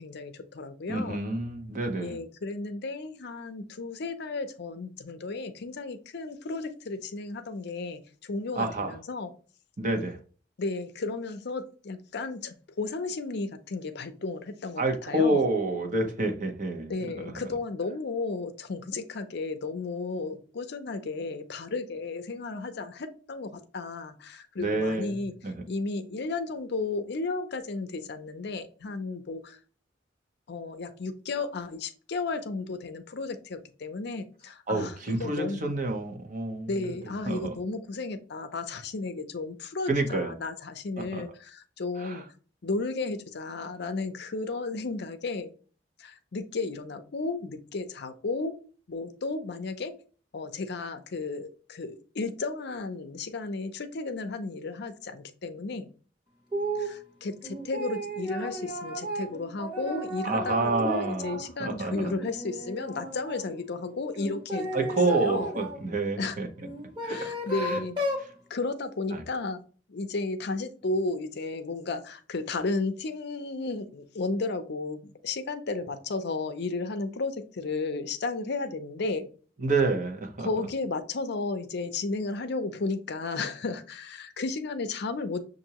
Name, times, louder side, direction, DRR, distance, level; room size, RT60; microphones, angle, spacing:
voice 1, 0.0-1.2 2.0-9.3 10.6-15.5 16.9-25.3 25.7-29.6 30.5-35.6 36.7-41.3 41.8-42.2 42.6-45.5 46.0-48.6 48.9-50.0 50.3-55.9 56.8-65.6 66.2-66.4 67.1-68.0 68.5-69.6 69.9-79.3 80.4-85.4, left 3 dB, 60° left, 9 dB, 0.6 m, -33 dB
voice 2, 0.9-2.2 8.5-9.0 9.8-10.2 14.8-16.9 24.6-25.1 25.4-25.5 34.7-37.0 37.3-37.5 39.9-40.3 41.1-41.2 42.0-42.2 60.2-61.3 61.6-61.9 64.7-66.5 67.0-67.2 67.6-67.8 69.1-69.2 79.6-80.5, right 2 dB, 45° right, 4 dB, 0.9 m, -28 dB
sound 1, 56.5-56.9 57.4-61.5 61.9-63.4 64.1-65.8 66.6-68.3, right 1 dB, 25° right, 1.2 m, -34 dB
6.5 x 2.6 x 2.9 m, 0.39 s
head